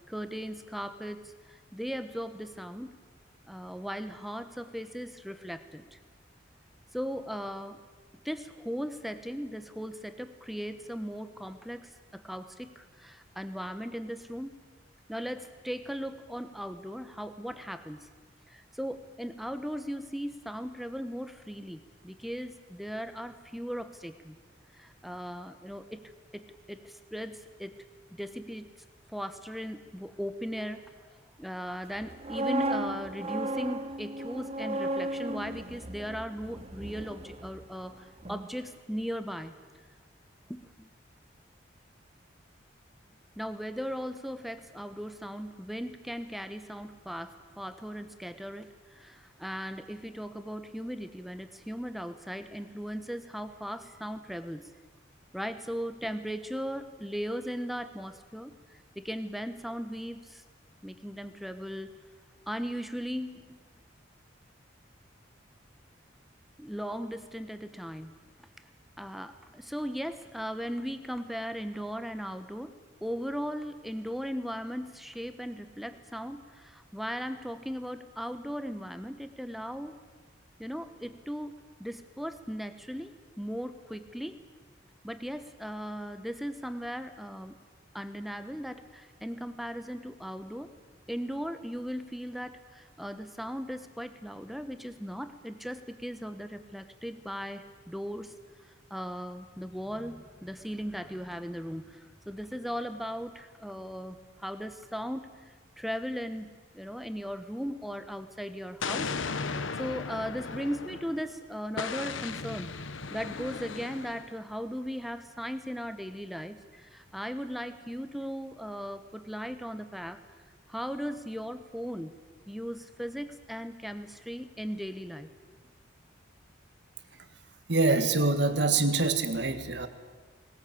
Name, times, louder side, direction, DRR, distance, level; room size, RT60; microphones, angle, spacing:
voice 1, 0.1-2.9 3.5-6.0 6.9-7.8 8.2-14.6 15.1-18.1 18.5-24.4 24.7-26.0 26.3-27.8 28.1-28.7 29.1-30.9 31.4-39.6 40.5-40.9 43.4-54.7 55.3-60.4 60.8-61.9 62.5-63.6 66.6-68.7 69.0-72.7 73.0-80.0 80.6-81.5 81.8-84.4 85.0-87.6 87.9-90.7 91.1-98.3 98.9-106.5 106.7-112.7 113.1-120.2 120.7-122.2 122.5-125.3, equal, ahead, 10 dB, 1.1 m, -38 dB
sound 1, 32.0-37.9 38.2-38.5, right 1 dB, 30° right, 1.0 m, -35 dB
Explosion, 108.8-111.3 111.8-114.3, left 4 dB, 90° left, 1.1 m, -36 dB
voice 2, 127.7-129.9, right 3 dB, 65° right, 10 dB, 1.7 m, -25 dB
20.5 x 19.5 x 8.6 m, 1.4 s
head